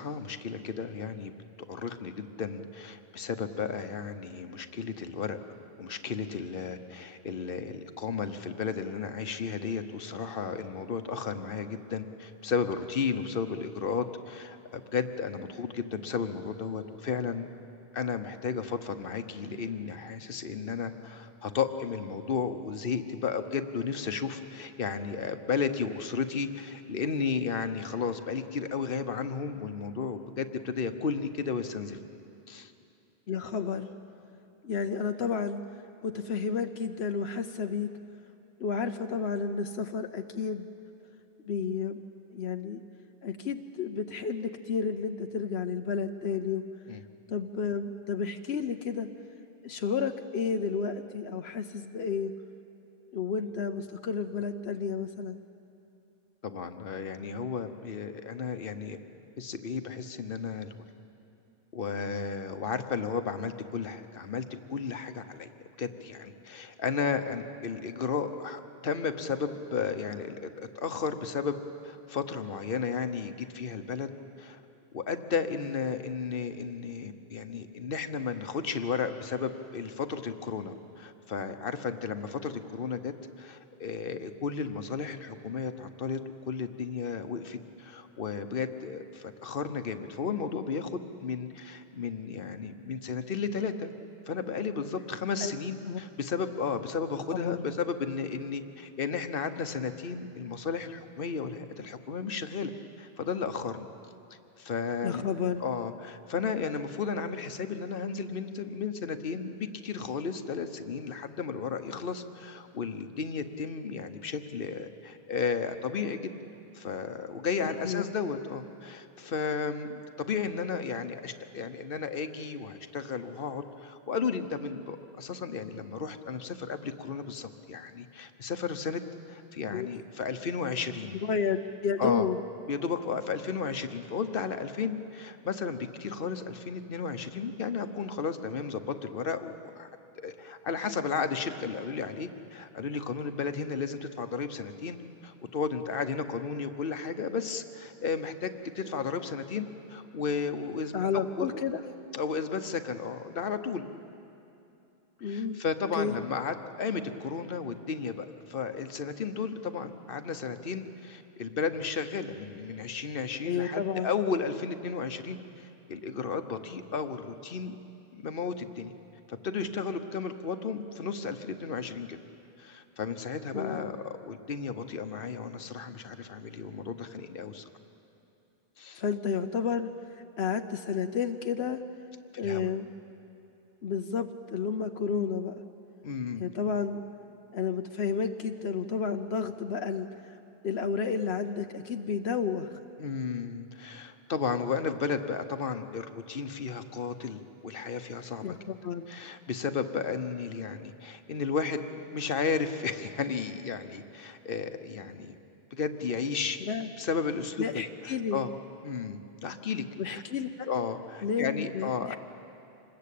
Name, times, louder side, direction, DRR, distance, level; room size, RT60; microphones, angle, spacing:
voice 1, 0.0-1.3 1.7-5.4 5.8-17.5 17.9-32.0 32.5-32.7 46.9-47.0 56.4-59.0 59.4-60.7 61.7-64.4 64.7-65.5 65.8-71.6 71.8-74.1 74.4-74.6 74.9-86.2 86.5-93.9 94.3-102.7 103.0-103.8 104.6-105.3 105.6-116.3 116.7-129.0 129.3-131.1 132.0-132.3 132.7-139.9 140.2-151.6 152.1-153.8 155.2-167.8 168.2-168.9 169.3-172.2 172.6-177.7 178.8-179.0 182.4-182.7 186.0-186.4 193.0-198.4 199.1-201.9 202.1-205.4 205.7-206.6 207.0-208.5 208.8-210.2 210.6-212.2, left 6 dB, 60° left, 9 dB, 1.2 m, -33 dB
voice 2, 33.3-33.9 34.6-35.6 36.0-37.9 38.6-40.7 41.4-42.0 42.3-42.8 43.2-46.6 47.3-49.1 49.6-52.3 53.1-55.4 95.4-95.5 95.8-96.0 97.3-97.6 105.0-105.6 117.8-118.1 129.7-129.9 131.1-132.4 150.9-151.8 155.2-155.6 156.0-156.2 163.4-164.1 173.5-173.9 179.0-179.9 180.4-181.8 182.4-182.9 183.8-185.6 186.4-187.0 187.5-190.3 190.6-192.8 198.4-199.1 206.7-206.9 207.6-208.4 210.0-210.7 211.2-212.2, left 6 dB, 85° left, 7 dB, 1.1 m, -31 dB
26.0 x 21.0 x 8.5 m, 2.8 s
omnidirectional pair, 1.1 m